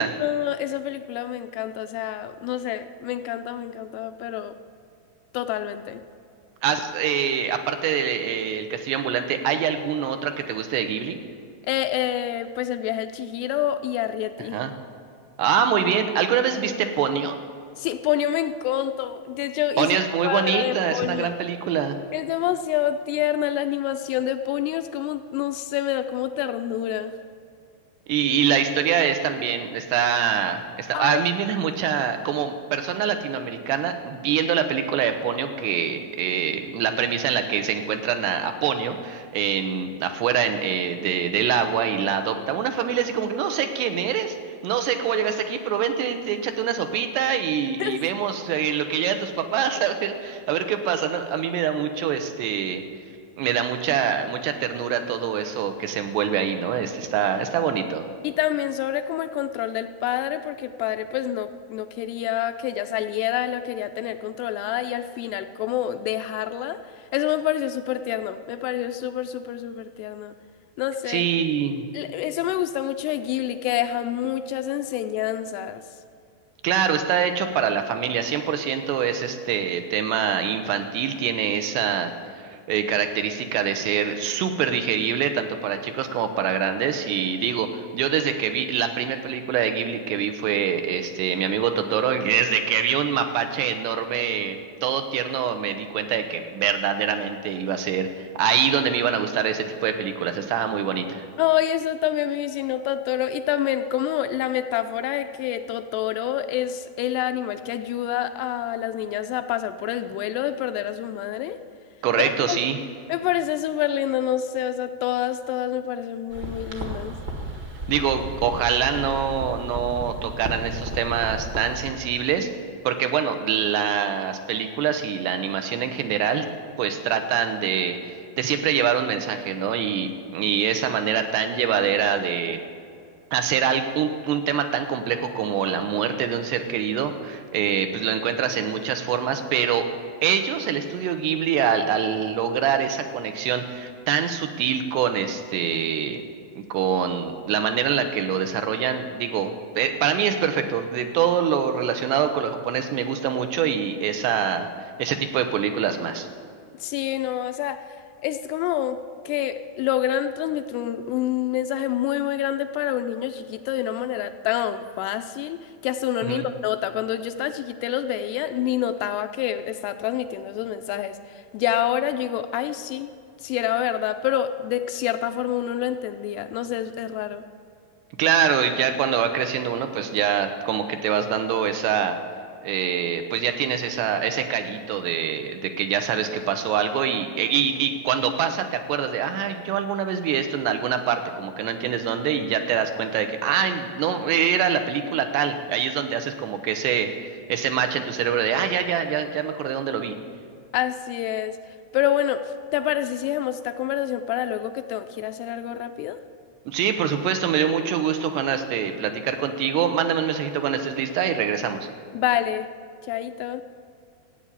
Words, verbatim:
No, esa película me encanta, o sea, no sé, me encanta, me encanta, pero totalmente. Has, eh, aparte de El Castillo Ambulante, ¿hay alguna otra que te guste de Ghibli? Eh, eh, pues el viaje de Chihiro y Arrietty. Ajá. Ah, muy bien. ¿Alguna vez viste Ponyo? Sí, Ponyo me encantó. De hecho, Ponyo hice es muy cuadro de bonita, es una Ponyo. gran película. Es demasiado tierna la animación de Ponyo, es como, no sé, me da como ternura. Y, y la historia es también, está, está, a mí me da mucha, como persona latinoamericana, viendo la película de Ponyo, que eh, la premisa en la que se encuentran a, a Ponyo en, afuera en, eh, de- del agua y la adopta una familia así como que no sé quién eres, no sé cómo llegaste aquí, pero vente, échate una sopita y, y vemos eh, lo que llegan tus papás, a ver, a ver qué pasa, ¿no? A mí me da mucho, este, me da mucha, mucha ternura todo eso que se envuelve ahí, ¿no? Este, está, está bonito. Y también sobre como el control del padre, porque el padre pues no, no quería que ella saliera, la quería tener controlada y al final como dejarla. Eso me pareció súper tierno, me pareció súper, súper, súper tierno. No sé, Sí, l- eso me gusta mucho de Ghibli, que deja muchas enseñanzas. claro, está hecho para la familia, cien por ciento es este tema infantil, tiene esa eh, característica de ser súper digerible, tanto para chicos como para grandes. Y digo, yo desde que vi, la primera película de Ghibli que vi fue este, Mi amigo Totoro, y desde que vi un mapache enorme, todo tierno, me di cuenta de que verdaderamente iba a ser ahí donde me iban a gustar ese tipo de películas, estaba muy bonita. Ay, eso también me vecino Totoro. Y también como la metáfora de que Totoro es el animal que ayuda a las niñas a pasar por el duelo de perder a su madre. Correcto, Me sí. parece súper lindo, no sé, o sea, todas, todas me parecen muy, muy lindas. Digo, ojalá no, no tocaran esos temas tan sensibles, porque bueno, las películas y la animación en general, pues tratan de, de siempre llevar un mensaje, ¿no? Y, y esa manera tan llevadera de hacer algo, un, un tema tan complejo como la muerte de un ser querido, eh, pues lo encuentras en muchas formas, pero ellos, el estudio Ghibli, al, al lograr esa conexión tan sutil con este, con la manera en la que lo desarrollan, digo, eh, para mí es perfecto. De todo lo relacionado con lo japonés me gusta mucho y esa, ese tipo de películas más. Sí, no, o sea, es como que logran transmitir un, un mensaje muy, muy grande para un niño chiquito de una manera tan fácil que hasta uno ni lo Ujú. nota. Cuando yo estaba chiquita y los veía, ni notaba que estaba transmitiendo esos mensajes. Ya ahora yo digo, ay, sí, sí era verdad, pero de cierta forma uno lo entendía. No sé, es, es raro. Claro, y ya cuando va creciendo uno, pues ya como que te vas dando esa, eh, pues ya tienes esa, ese callito de, de que ya sabes que pasó algo y, y, y cuando pasa te acuerdas de, ay, yo alguna vez vi esto en alguna parte, como que no entiendes dónde y ya te das cuenta de que, ay, no, era la película tal. Ahí es donde haces como que ese, ese match en tu cerebro de, ah, ya, ya, ya, ya me acordé dónde lo vi. Así es. Pero bueno, ¿te parece si dejamos esta conversación para luego que tengo que ir a hacer algo rápido? Sí, por supuesto, me dio mucho gusto, Juana, este, platicar contigo. Mándame un mensajito cuando estés lista y regresamos. Vale, chaito.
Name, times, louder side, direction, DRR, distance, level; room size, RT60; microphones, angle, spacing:
voice 1, 0.2-4.5 5.3-6.0 11.7-14.6 17.8-19.9 20.2-21.3 22.1-27.1 30.9-31.2 47.8-48.0 58.2-66.8 67.1-70.3 70.8-71.2 71.9-75.8 101.4-111.6 112.2-112.6 113.1-117.2 156.8-157.8 158.2-159.0 159.3-165.6 165.8-171.2 171.5-173.1 173.4-177.4 200.7-201.6 201.9-202.4 202.7-206.2 212.1-212.7 213.1-213.6, left 12 dB, 85° left, 9 dB, 2.6 m, -27 dB
voice 2, 6.6-11.2 14.5-14.7 15.4-17.4 19.8-22.0 28.1-44.4 44.6-52.8 53.4-58.1 71.1-71.8 76.6-82.1 82.7-101.3 112.0-112.8 117.9-122.5 122.8-126.5 126.8-132.6 133.3-139.8 140.2-146.2 146.7-154.7 155.0-156.3 166.2-166.5 178.2-182.2 182.6-197.1 197.5-200.2 206.7-211.9, right 8 dB, 80° right, 7 dB, 2.9 m, -24 dB
sound 1, 116.3-121.9, right 1 dB, 50° right, 1.3 m, -34 dB
15.0 x 8.9 x 8.3 m, 2.3 s
omnidirectional pair, 5.0 m